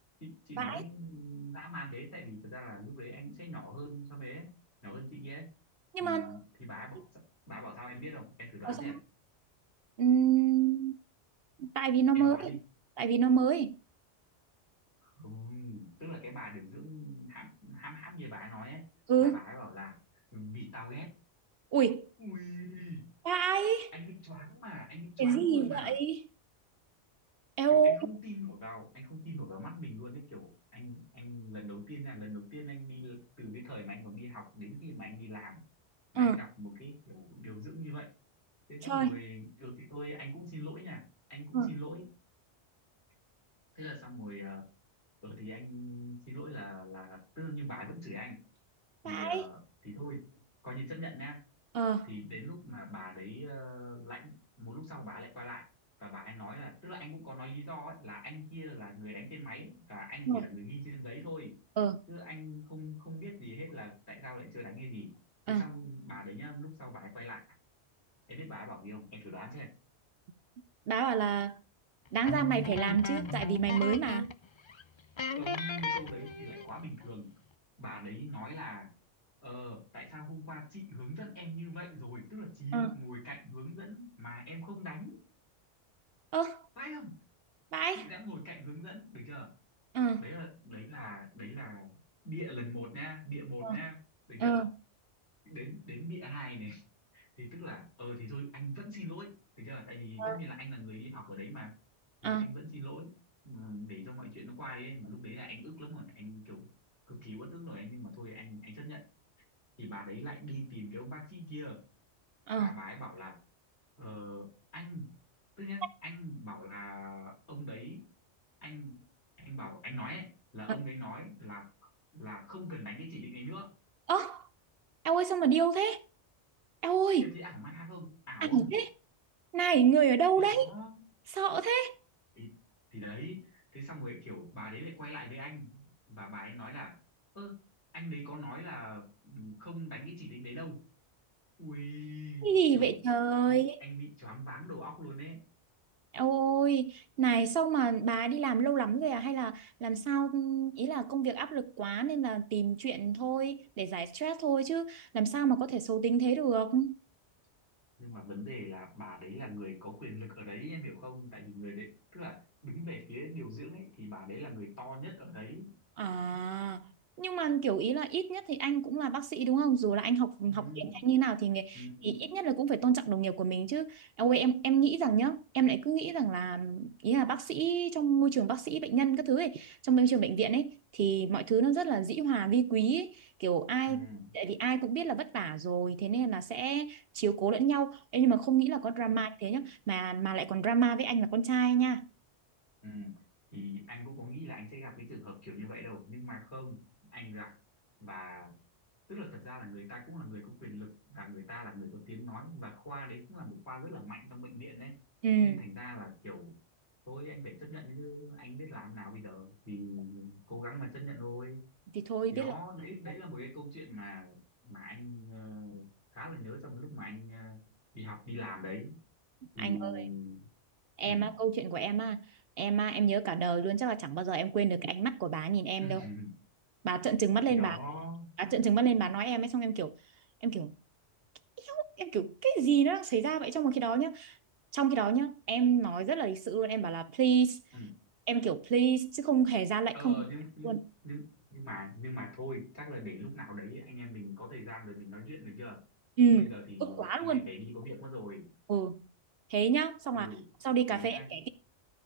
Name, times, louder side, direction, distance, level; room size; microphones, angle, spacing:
voice 1, 0.2-4.5 4.8-5.5 6.0-7.1 7.5-9.0 12.1-12.6 15.0-18.9 19.2-20.0 20.3-21.1 22.2-23.1 23.9-26.0 27.7-35.6 36.1-38.1 38.7-41.0 41.3-42.1 43.8-44.7 45.2-48.5 49.0-51.4 52.1-55.7 56.0-61.6 62.1-65.1 65.5-67.4 68.3-69.7 75.3-77.3 77.8-78.9 79.4-85.2 86.8-87.2 87.9-89.5 90.2-91.9 92.2-94.0 94.3-94.7 95.4-96.8 97.1-101.7 102.2-103.1 103.4-106.7 107.1-109.0 109.8-111.8 112.6-113.4 114.0-115.1 115.6-118.0 118.6-119.1 119.5-121.7 122.1-123.7 127.2-128.7 130.5-131.0 132.3-132.6 132.9-135.8 136.1-137.0 137.4-137.6 137.9-140.9 141.6-143.0 143.5-145.4 158.0-165.7 170.4-171.0 171.7-172.1 183.9-184.3 189.1-189.2 192.8-193.2 193.5-196.8 197.1-197.6 198.0-198.5 199.1-204.9 205.4-206.5 207.1-211.6 212.3-215.9 216.1-219.0 219.5-220.5 221.0-221.3 225.8-226.3 227.5-228.3 237.7-237.9 239.9-240.8 241.0-245.8 246.3-248.5 250.1-250.5 250.9-251.3, equal, 65° left, 5.2 m, -43 dB
voice 2, 5.9-6.4 8.6-9.0 10.0-11.0 11.6-12.5 13.0-13.8 19.1-19.4 21.7-22.1 23.3-23.9 25.2-26.2 27.6-28.0 36.2-36.4 38.8-39.2 41.5-41.7 49.0-49.5 51.7-52.1 60.3-60.5 61.8-62.0 65.5-65.7 70.9-71.6 72.1-74.3 82.7-82.9 86.3-86.6 87.7-88.0 89.9-90.2 93.6-93.8 94.4-94.7 100.2-100.4 102.2-102.5 112.5-112.7 120.7-120.8 124.1-124.5 125.0-126.0 126.8-127.3 128.4-128.9 129.5-130.7 131.4-131.9 142.4-143.8 146.1-157.0 166.0-166.9 167.2-184.1 184.3-192.1 205.2-205.6 211.9-212.6 219.6-220.0 221.0-222.2 222.6-226.0 226.8-227.8 228.4-229.9 230.4-230.7 231.6-234.4 234.7-237.6 238.3-240.3 240.6-240.8 246.2-246.5 246.8-247.5 248.7-249.0 249.5-250.3 250.6-251.5, right 8 dB, 65° right, 0.8 m, -29 dB
sound 1, 72.2-74.4 74.7-74.8 75.2-76.8, left 5 dB, 40° left, 0.4 m, -36 dB
13.0 x 5.0 x 4.8 m
omnidirectional pair, 1.2 m